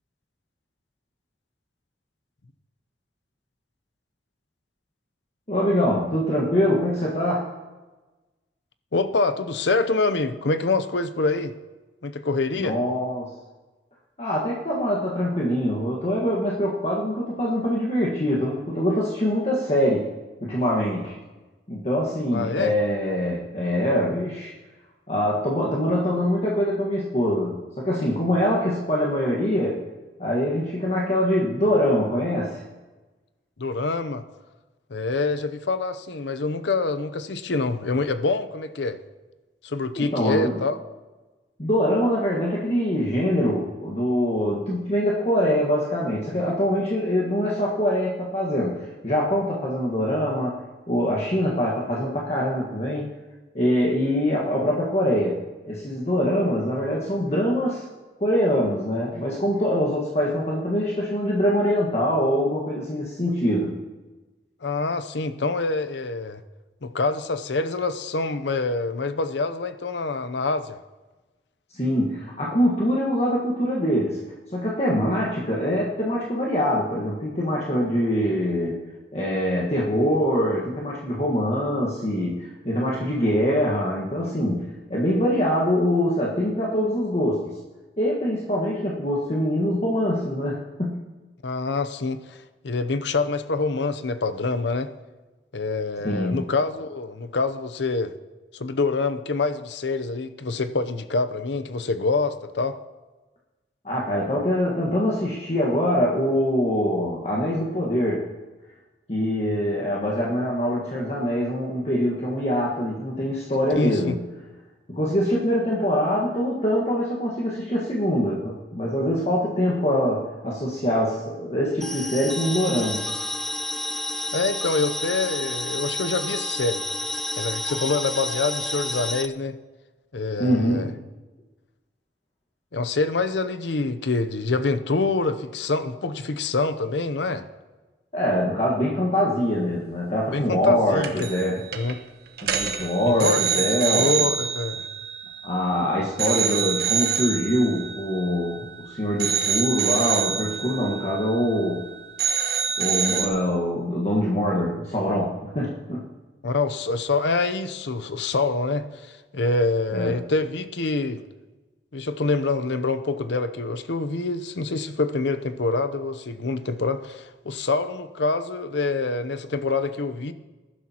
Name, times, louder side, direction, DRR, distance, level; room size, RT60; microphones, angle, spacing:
voice 1, 5.5-7.4 12.6-13.3 14.2-20.1 20.4-21.2 21.7-24.5 25.1-29.8 30.2-32.6 40.0-40.6 41.6-50.5 50.9-53.1 53.5-57.9 58.2-63.8 71.7-74.2 74.5-78.8 79.1-87.5 88.0-91.0 96.0-96.4 103.8-108.3 109.1-114.2 114.9-123.0 130.4-130.8 138.1-141.6 142.4-144.3 145.4-151.8 152.8-156.0 159.9-160.2, equal, 35° left, -4 dB, 1.5 m, -24 dB
voice 2, 8.9-11.5 12.0-12.8 22.3-22.7 33.6-34.2 34.9-39.0 39.6-40.8 64.6-66.4 66.8-70.8 91.4-94.9 95.5-98.1 98.5-102.8 113.8-114.1 124.3-126.8 127.4-129.6 130.1-130.9 132.7-137.4 140.3-141.3 141.8-142.0 143.1-143.4 143.9-144.8 146.2-146.6 156.4-161.2 161.9-170.3, left 3 dB, 70° left, 10 dB, 0.7 m, -26 dB
sound 1, 121.8-129.3, left 1 dB, ahead, 0.4 m, -30 dB
sound 2, 141.0-141.5 141.7-141.9 142.4-145.8 146.2-148.8 149.2-151.9 152.2-153.3, right 7 dB, 60° right, 1.3 m, -26 dB
21.0 x 11.5 x 2.9 m, 1.2 s
head